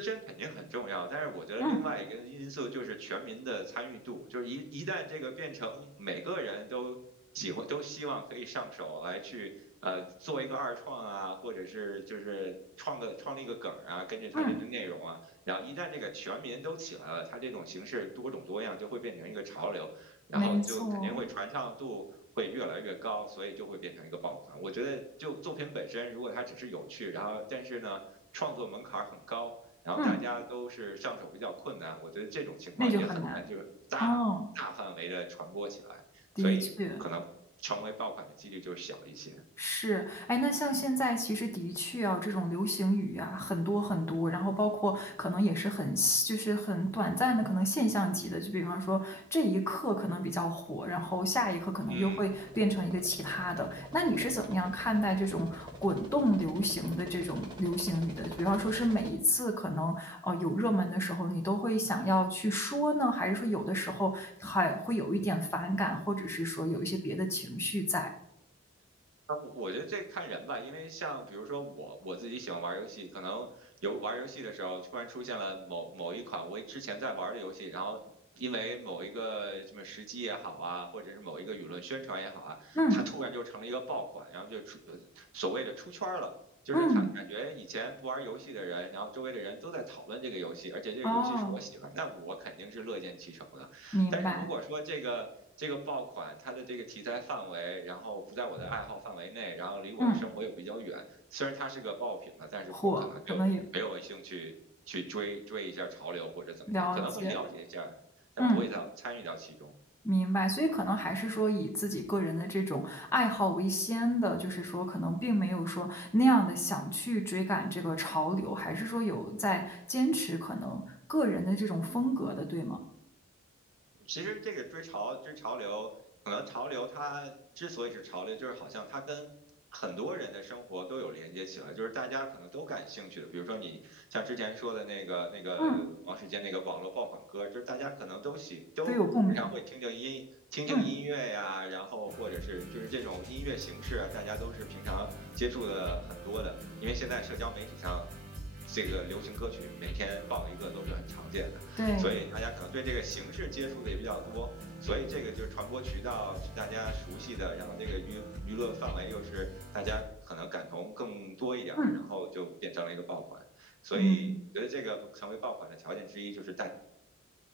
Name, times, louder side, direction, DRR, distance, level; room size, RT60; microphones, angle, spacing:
voice 1, 0.0-7.0 7.3-22.0 22.4-28.0 28.3-29.5 29.8-34.2 34.5-36.7 37.0-37.2 37.6-39.4 51.9-52.3 69.3-78.0 78.4-86.3 86.6-95.3 95.6-101.0 101.3-103.4 103.7-104.5 104.9-107.9 108.4-109.7 124.1-125.9 126.3-129.3 129.7-139.0 139.3-140.2 140.5-146.5 146.8-148.1 148.6-154.5 154.8-159.5 159.7-166.7, right 2 dB, 85° right, 4 dB, 1.0 m, -38 dB
voice 2, 20.3-21.2 30.0-30.1 32.8-33.4 34.0-34.5 36.4-36.9 39.6-68.1 82.7-83.0 86.7-87.1 91.0-91.6 93.9-94.4 100.0-100.2 102.7-103.6 106.7-107.3 108.4-108.6 110.0-120.8 121.1-122.8 135.6-135.8 138.9-139.5 140.7-140.9 151.8-152.2 161.8-161.9 163.9-164.3, equal, 10° left, 3 dB, 0.7 m, -30 dB
sound 1, 50.5-59.1, equal, 20° right, 0.9 m, -47 dB
sound 2, 142.1-160.0, right 1 dB, 35° right, 1.5 m, -42 dB
12.0 x 4.2 x 2.5 m, 0.78 s
head